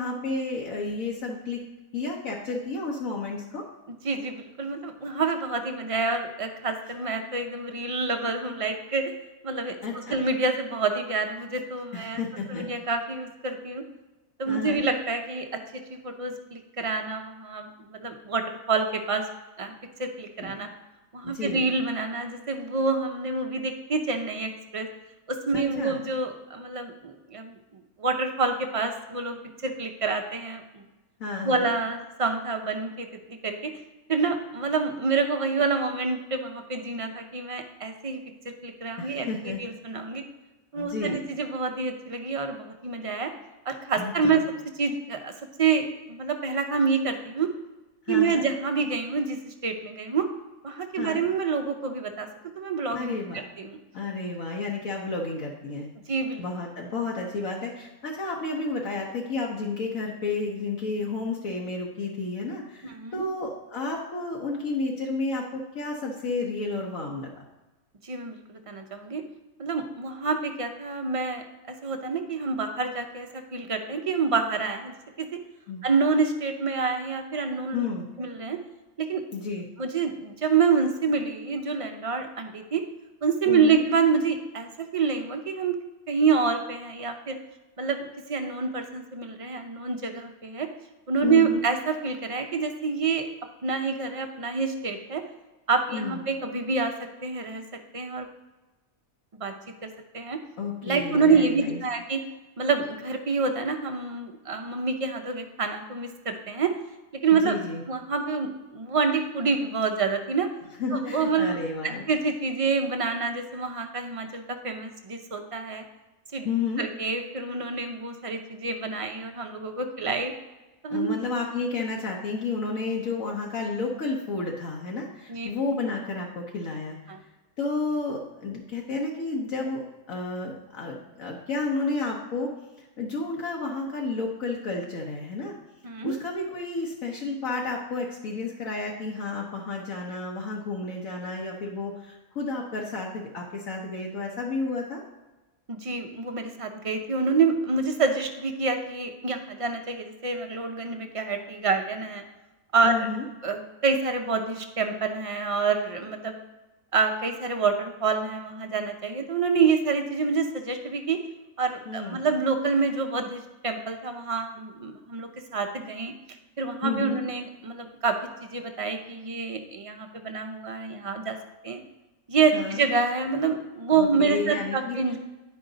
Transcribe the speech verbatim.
वहाँ पे अ, ये सब क्लिक किया, कैप्चर किया उस मोमेंट्स को? जी, जी, बिल्कुल मतलब वहाँ पे बहुत ही मज़ा आया और अ, ख़ासकर मैं तो एकदम रील लवर हूँ लाइक मतलब अच्छा। सोशल मीडिया से बहुत ही प्यार है मुझे, तो मैं सोशल मीडिया काफ़ी यूज़ करती हूँ। तो हाँ, मुझे भी हाँ। लगता है कि अच्छी-अच्छी फ़ोटोज़ क्लिक कराना वहाँ मतलब वॉटरफॉल के पास अ, पिक्चर क्लिक कराना, वहाँ पे जी। रील बनाना, जैसे वो हमने मूवी देखी थी चेन्नई एक्सप्रेस, उसमें अच्छा। वो जो अ, मतलब अ, वॉटरफॉल के पास वो लोग पिक्चर क्लिक कराते हैं। हाँ, वो वाला हाँ। सॉन्ग था बन के तितली करके, फिर ना मतलब मेरे को वही वाला मोमेंट वहाँ पे जीना था कि मैं ऐसे ही पिक्चर क्लिक कराऊँगी, ऐसे ही रील्स बनाऊँगी। तो वो जी। सारी चीज़ें बहुत ही अच्छी लगी और बहुत ही मज़ा आया और ख़ासकर मैं सबसे चीज़ अ, सबसे मतलब पहला काम ये करती हूँ कि हाँ, मैं हाँ। जहाँ भी गई हूँ, जिस स्टेट में गई हूँ, वहाँ के बारे में हाँ। मैं लोगों को भी बता सकूँ, तो मैं ब्लॉगिंग अरे वाह! करती हूँ। अरे वाह! यानी कि आप व्लॉगिंग करती हैं। जी, बिल्कुल। बहुत बहुत अच्छी बात है। अच्छा आपने अभी बताया था कि आप जिनके घर पे जिनके होम स्टे में रुकी थी, है ना? हुँ, हुँ। तो आप उनकी नेचर में आपको क्या सबसे रियल और वार्म लगा? जी, मैं बिल्कुल बताना चाहूँगी। मतलब वहाँ पे क्या था मैं ऐसा होता है ना कि हम बाहर जाके ऐसा फ़ील करते हैं कि हम बाहर आए हैं, जैसे किसी हुँ। अननोन स्टेट में आए हैं या फिर अननोन लोगों हुँ, से मिल रहे हैं। लेकिन जी। मुझे जब मैं उनसे मिली, जो लैंडलॉर्ड आंटी थी, उनसे हुँ, मिलने हुँ। के बाद मुझे ऐसा फ़ील नहीं हुआ कि हम कहीं और पे हैं या फिर मतलब किसी अननोन पर्सन से मिल रहे हैं, अननोन जगह पे है। उन्होंने हुँ, हुँ। ऐसा फ़ील कराया कि जैसे ये अपना ही घर है, अपना ही स्टेट है। आप यहाँ हुँ। पे कभी भी आ सकते हैं, रह सकते हैं और बातचीत कर सकते हैं। ओके, लाइक उन्होंने ये वेरी भी नाइस। दिखाया कि मतलब घर पे ये होता है ना हम अ, मम्मी के हाथों के खाना को मिस करते हैं, लेकिन जी, मतलब जी। वहाँ पे वो आंटी फूडी भी बहुत ज़्यादा थी ना, तो वो मतलब अरे वाह! अच्छी-अच्छी चीज़ें बनाना जैसे वहाँ का हिमाचल का फ़ेमस डिश होता है, हुँ, सिड्डू हुँ। करके फिर उन्होंने वो सारी चीज़ें बनाई और हम लोगों को खिलाई। तो अ, मतलब मतलब आप ये कहना चाहती हैं कि उन्होंने जो वहाँ का लोकल फूड था, है ना? जी, वो बनाकर आपको खिलाया। हाँ। तो ड कहते हैं ना कि जब अ अ अ, क्या उन्होंने आपको जो उनका वहाँ का लोकल कल्चर है, है ना? हुँ। उसका भी कोई स्पेशल पार्ट आपको एक्सपीरियंस कराया कि हाँ, आप वहाँ जाना, वहाँ घूमने जाना या फिर वो खुद आपकर साथ आपके साथ गए, तो ऐसा भी हुआ था? जी, वो मेरे साथ गए थे। उन्होंने मुझे सजेस्ट भी किया कि यहाँ जाना चाहिए, जैसे मैक्लोडगंज में क्या है, टी गार्डन है और हुँ, हुँ। अ, कई सारे बौद्धिस्ट टेम्पल हैं और मतलब अ, कई सारे वाटरफॉल हैं, वहाँ जाना चाहिए। तो उन्होंने ये सारी चीज़ें मुझे सजेस्ट भी की और अ, हुँ। मतलब लोकल में जो बौद्धिस्ट टेम्पल था, वहाँ हम हम लोग के साथ गए। फिर वहाँ हुँ, भी हुँ। उन्होंने मतलब काफ़ी चीज़ें बताई कि ये यहाँ पे बना हुआ है, यहाँ जा सकते हैं। ये अच्छी हाँ, जगह है, मतलब वो ओके मेरे साथ यानी कि काफ़ी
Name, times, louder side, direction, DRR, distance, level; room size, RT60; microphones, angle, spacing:
voice 1, 0.0-1.6 1.9-3.6 9.8-10.2 11.9-12.7 14.5-14.8 20.4-20.5 21.3-21.6 25.5-26.0 31.2-31.7 39.0-39.6 40.7-41.2 44.0-44.4 48.1-48.5 51.0-51.2 52.9-53.4 53.9-55.9 56.4-67.3 75.7-75.8 77.7-78.1 79.3-79.7 83.5-83.8 91.2-91.6 95.9-96.2 100.6-101.8 107.4-107.8 110.8-112.0 116.5-116.8 120.9-127.0 127.6-132.5 132.8-135.6 136.0-145.0 152.8-153.2 161.9-162.2 166.8-167.2 172.5-172.8 174.0-175.0, left 3 dB, 70° left, -2 dB, 1.3 m, -31 dB
voice 2, 4.0-9.1 9.4-12.2 12.5-13.8 14.4-19.3 19.6-19.7 20.0-20.7 21.1-24.9 25.3-27.6 28.0-29.4 29.6-30.8 31.4-33.7 34.1-38.2 38.5-40.2 40.7-43.3 43.7-44.4 44.8-45.3 45.6-47.5 48.1-50.3 50.6-52.3 52.6-53.2 53.6-53.8 56.1-56.4 62.8-63.2 68.0-69.2 69.6-75.3 75.8-77.8 78.2-78.6 79.0-79.2 79.8-82.8 83.2-85.7 86.1-87.4 87.8-90.7 91.1-93.3 93.6-95.2 95.7-96.9 97.2-97.6 97.9-98.3 99.3-99.5 99.8-99.9 100.1-100.4 100.8-102.2 102.6-106.7 107.2-107.6 107.9-110.5 110.9-111.6 111.8-115.8 116.3-116.5 116.8-120.3 120.8-121.2 125.3-125.5 127.1-127.2 135.8-136.2 145.7-152.2 152.7-153.1 153.4-156.4 156.9-161.2 161.6-166.1 166.6-171.4 171.6-171.8 172.3-175.2, right 4 dB, 45° right, 5 dB, 0.4 m, -27 dB
9.6 x 5.1 x 3.9 m, 1.1 s
omnidirectional pair, 1.5 m